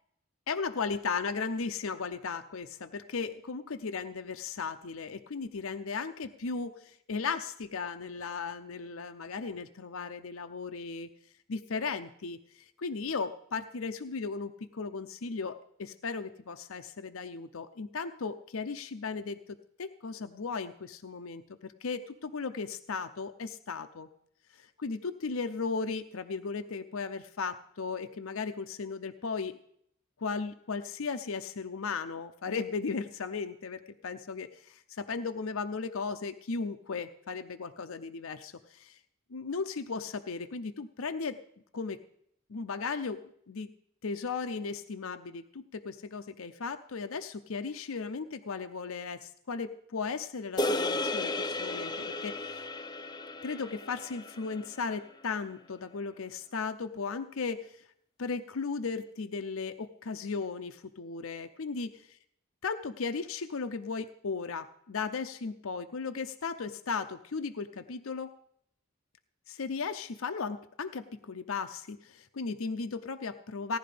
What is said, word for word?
È una qualità, una grandissima qualità questa, perché comunque ti rende versatile e quindi ti rende anche più elastica nella nel magari nel trovare dei lavori differenti. Quindi io partirei subito con un piccolo consiglio e spero che ti possa essere d'aiuto. Intanto chiarisci bene dentro te cosa vuoi in questo momento, perché tutto quello che è stato, è stato. Quindi tutti gli errori, tra virgolette, che puoi aver fatto e che magari col senno del poi qual qualsiasi essere umano farebbe diversamente, perché penso che sapendo come vanno le cose chiunque farebbe qualcosa di diverso. Non si può sapere, quindi tu prendi e come un bagaglio di tesori inestimabili tutte queste cose che hai fatto e adesso chiarisci veramente quale vuole ess quale può essere la tua direzione in questo momento, perché credo che farsi influenzare tanto da quello che è stato può anche precluderti delle occasioni future. Quindi tanto chiarisci quello che vuoi ora, da adesso in poi. Quello che è stato è stato, chiudi quel capitolo. Se riesci fallo anch anche a piccoli passi, quindi ti invito proprio a prova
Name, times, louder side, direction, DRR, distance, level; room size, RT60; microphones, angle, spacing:
voice 1, 0.5-11.1 11.5-24.1 24.6-29.6 30.2-39.0 39.3-41.4 41.7-42.0 42.5-43.7 44.0-52.6 53.4-57.8 58.2-62.1 62.6-68.3 69.5-73.8, left 4 dB, 75° left, 8 dB, 0.6 m, -36 dB
sound 1, 50.6-55.0, left 2 dB, 20° left, 0.5 m, -34 dB
16.5 x 11.0 x 5.1 m, 0.69 s
head